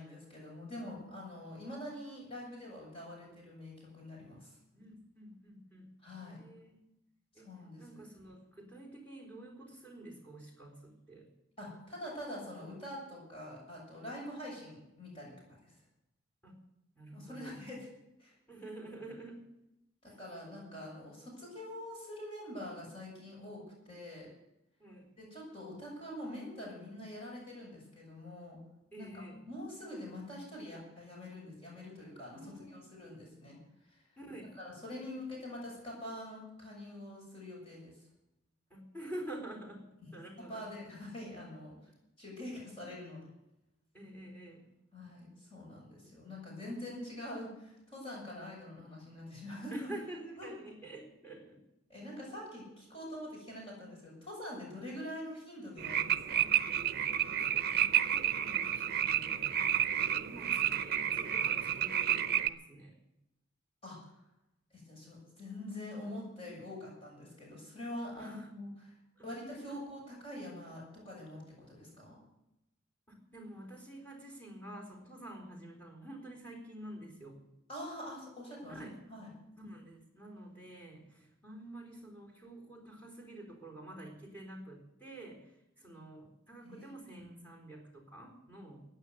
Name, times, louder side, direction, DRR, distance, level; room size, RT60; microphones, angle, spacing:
voice 1, 0.0-4.6 6.0-6.4 7.4-8.0 11.6-15.3 15.6-15.7 17.1-17.9 18.2-18.3 20.0-24.3 25.2-28.6 29.0-33.6 33.9-34.0 34.6-37.9 40.4-41.7 42.2-43.2 44.9-49.9 50.4-50.5 51.9-56.4 63.8-64.0 64.7-68.9 69.2-72.2 77.7-78.8 79.1-79.3 86.6-86.9, left 1 dB, 30° left, -3 dB, 7.0 m, -45 dB
voice 2, 4.7-5.9 6.2-6.8 7.4-7.5 7.8-11.3 16.4-16.5 17.0-17.6 18.5-19.4 24.8-25.1 28.9-29.4 32.3-32.8 34.2-34.5 38.7-39.8 40.1-40.7 43.9-44.6 49.7-51.6 57.4-59.4 60.2-63.0 68.1-68.5 69.2-69.3 69.7-69.8 73.1-77.4 78.7-79.0 79.6-85.5 85.8-88.8, right 1 dB, 10° left, 0 dB, 4.4 m, -48 dB
sound 1, 55.8-62.5, right 10 dB, 50° right, 0.6 m, -31 dB
16.0 x 9.4 x 8.1 m, 0.90 s
head